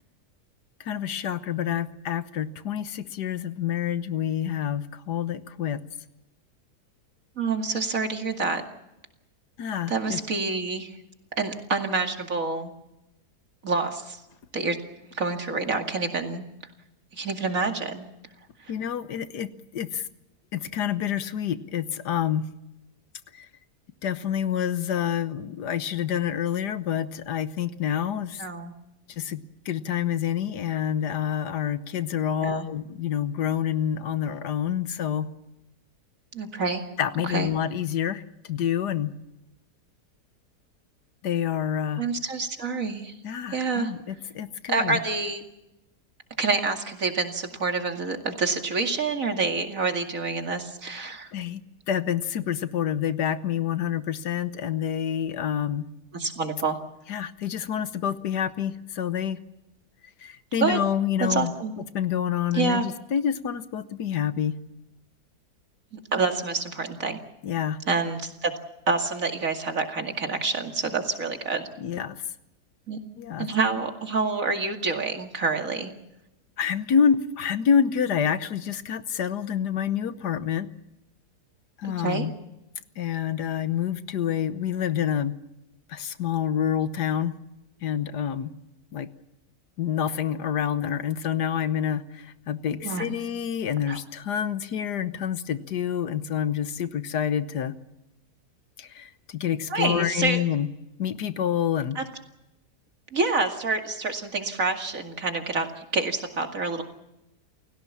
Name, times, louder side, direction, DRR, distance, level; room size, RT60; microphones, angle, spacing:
voice 1, 0.8-5.8 9.6-10.2 18.7-20.0 20.5-22.5 23.3-23.5 24.0-28.4 29.2-35.3 37.0-38.2 38.5-39.1 41.2-42.0 43.2-45.0 51.3-51.6 51.9-55.9 57.1-59.4 60.2-61.5 61.9-64.6 67.4-67.8 71.8-72.2 73.2-73.5 76.6-80.7 81.8-82.3 83.0-85.4 85.9-87.4 87.8-88.5 88.9-89.1 89.8-97.8 98.8-100.7 101.0-102.0, left 9 dB, 85° left, 13 dB, 1.6 m, -27 dB
voice 2, 7.4-8.6 9.9-10.9 11.4-12.7 13.6-14.2 14.5-14.8 15.1-16.4 17.1-18.1 18.6-18.7 28.4-28.7 32.4-32.7 36.3-36.8 37.2-37.5 42.0-43.1 43.5-43.9 44.7-45.4 46.4-51.3 56.1-56.8 60.6-60.8 61.2-61.7 62.5-62.9 65.9-67.2 67.9-68.5 68.9-71.7 72.9-73.0 73.4-75.9 81.8-82.3 92.8-93.1 93.9-94.0 99.7-100.4 101.9-102.0 103.1-106.8, right 4 dB, 55° right, 5 dB, 2.6 m, -27 dB
29.0 x 16.5 x 7.3 m, 0.91 s
omnidirectional pair, 1.7 m